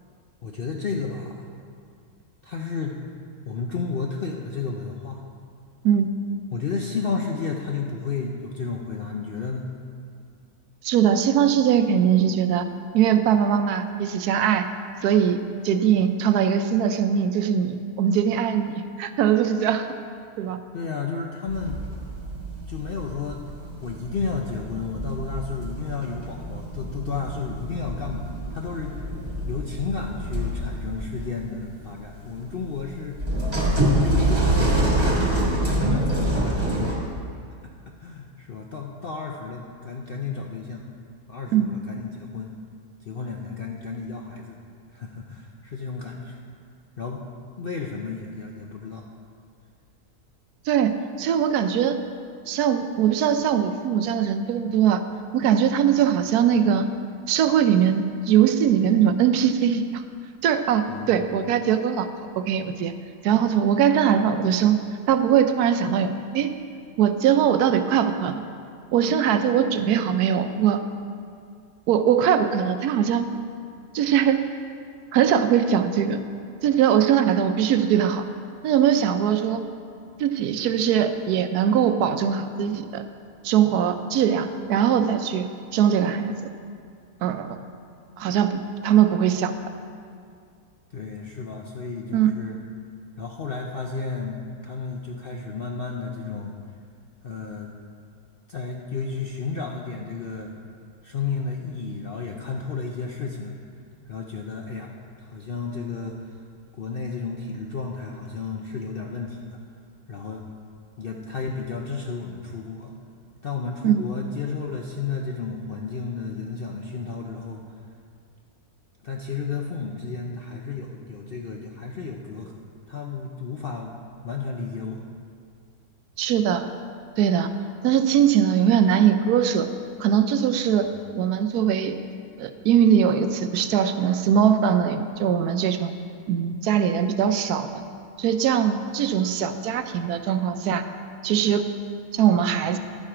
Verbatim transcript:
我觉得这个吧，它是我们中国特有的这个文化。嗯，我觉得西方世界它就不会有这种回答，你觉得呢？是的，西方世界肯定是觉得，因为爸爸妈妈彼此相爱，所以决定创造一个新的生命，就是你，我们决定爱你，可能就是这样，对吧？对呀、啊就是他们就没有说我一定要结婚，我到多大岁数一定要有宝宝，都都多大岁数一定要干嘛？他都是由情感去产生事件的发展。我们中国是，是吧？到到二十了，赶赶紧找对象；二十五了，赶紧结婚，结婚两年赶紧赶紧要孩子，是这种感觉。然后为了什么也也也不知道。对，所以我感觉像我不知道像我父母这样的人多不多啊？我感觉他们就好像那个社会里面、游戏里面那种 N P C 一样，就是啊，对我该结婚了，OK，我结，结完婚之后我该生孩子了，我就生，他不会突然想到有，诶，我结婚我到底快不快乐？我生孩子我准备好没有？我我我快不快乐？他好像就是很少会想这个，就觉得我生了孩子我必须得对他好。那有没有想过说自己是不是也能够保证好自己的生活质量，然后再去生这个孩子？嗯，好像不，他们不会想的。对，是吧？所以就嗯是，然后后来发现他们就开始慢慢的这种，呃，在又去寻找一点这个生命的意义，然后也看透了一些事情，然后觉得哎呀，好像这个国内这种体制状态好像是有点问题的，然后也他也比较支持我们出国，当我们出嗯国接受了新的这种环境的影响的熏陶之后，但其实跟父母之间还是有有这个还是有隔阂，他们无法完全理解我。是的，对的，但是亲情呢，永远难以割舍，可能这就是我们作为呃英语里有一个词，不是叫什么 small family，就我们这种嗯家里人比较少的，所以这样这种小家庭的状况下，其实像我们孩子。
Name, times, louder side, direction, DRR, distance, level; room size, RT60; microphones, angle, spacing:
voice 1, 0.4-1.5 2.4-3.0 3.5-5.2 6.5-9.7 20.7-21.8 22.7-23.4 23.8-29.1 29.4-33.3 34.0-37.2 37.6-37.7 38.0-40.8 41.3-42.5 43.0-44.6 44.9-46.4 47.0-47.2 47.6-49.1 60.9-61.3 90.9-92.6 93.2-96.6 97.2-97.7 98.5-100.5 101.0-103.6 104.1-104.9 105.2-106.2 106.8-109.4 110.1-110.5 111.0-112.9 113.4-117.6 119.0-122.5 122.9-123.9 124.2-125.0 130.7-130.9, left 5 dB, 60° left, 1 dB, 0.6 m, -32 dB
voice 2, 10.8-12.7 12.9-14.6 15.0-15.4 15.6-19.9 20.4-20.6 41.5-41.7 50.7-52.0 52.5-55.0 55.3-56.9 57.3-60.0 60.4-62.1 62.4-62.9 63.2-64.8 65.1-66.5 67.0-68.4 68.9-70.8 71.9-73.3 73.9-74.4 75.1-76.2 76.6-78.3 78.6-79.6 80.2-83.0 83.4-85.5 85.7-86.3 87.2-87.6 88.2-89.5 92.1-92.3 113.8-114.0 126.2-126.7 127.2-127.5 127.8-129.7 130.0-130.9 131.2-132.0 132.4-136.0 136.3-137.8 138.2-140.8 141.2-141.7 142.1-142.8, right 9 dB, 80° right, 9 dB, 1.1 m, -21 dB
sound 1, 21.5-36.9, right 1 dB, 25° right, 1.9 m, -26 dB
11.0 x 7.4 x 4.9 m, 2.3 s
omnidirectional pair, 1.7 m